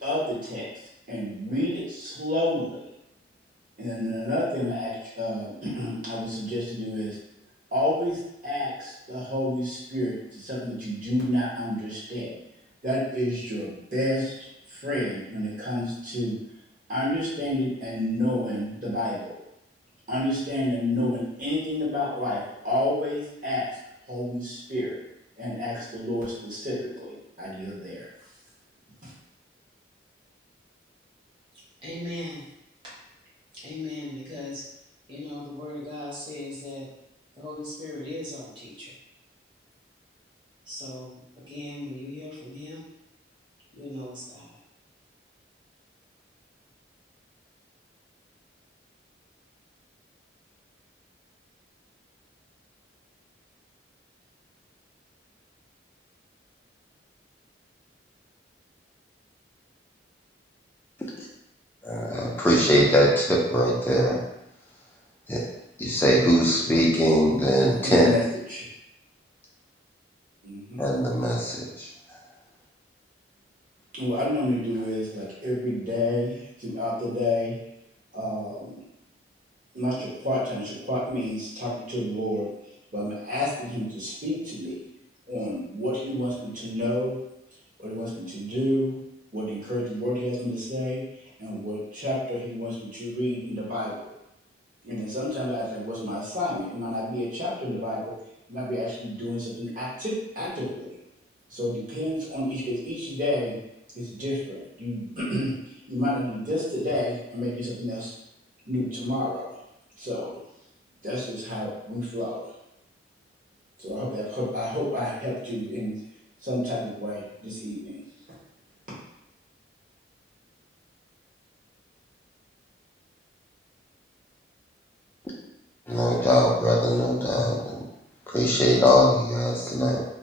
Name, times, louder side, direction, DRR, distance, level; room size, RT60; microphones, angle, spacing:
voice 1, 0.0-0.7 1.1-2.8 3.8-7.2 7.7-12.4 12.8-14.3 14.7-16.4 16.9-19.4 20.1-23.7 24.1-25.0 25.4-28.1 67.8-68.2 68.5-68.6 70.4-70.8 73.9-77.5 78.1-78.8 79.7-82.5 82.9-84.8 85.3-87.2 87.8-88.9 89.3-91.0 91.4-94.1 94.8-98.1 98.5-100.9 101.5-103.6 103.9-105.5 105.9-108.1 108.6-109.5 110.0-110.4 111.0-112.4 113.8-116.0 116.4-118.0, left 1 dB, 45° right, -8 dB, 1.2 m, -29 dB
voice 2, 31.8-32.4 33.6-34.6 35.1-36.9 37.3-38.9 40.7-42.8 43.7-44.6, left 1 dB, 25° right, -9 dB, 1.0 m, -38 dB
voice 3, 61.8-64.2 65.3-65.4 65.8-68.1 70.8-71.9 125.9-127.7 128.3-130.0, equal, 10° left, -3 dB, 0.4 m, -21 dB
3.0 x 2.2 x 2.8 m, 0.85 s
head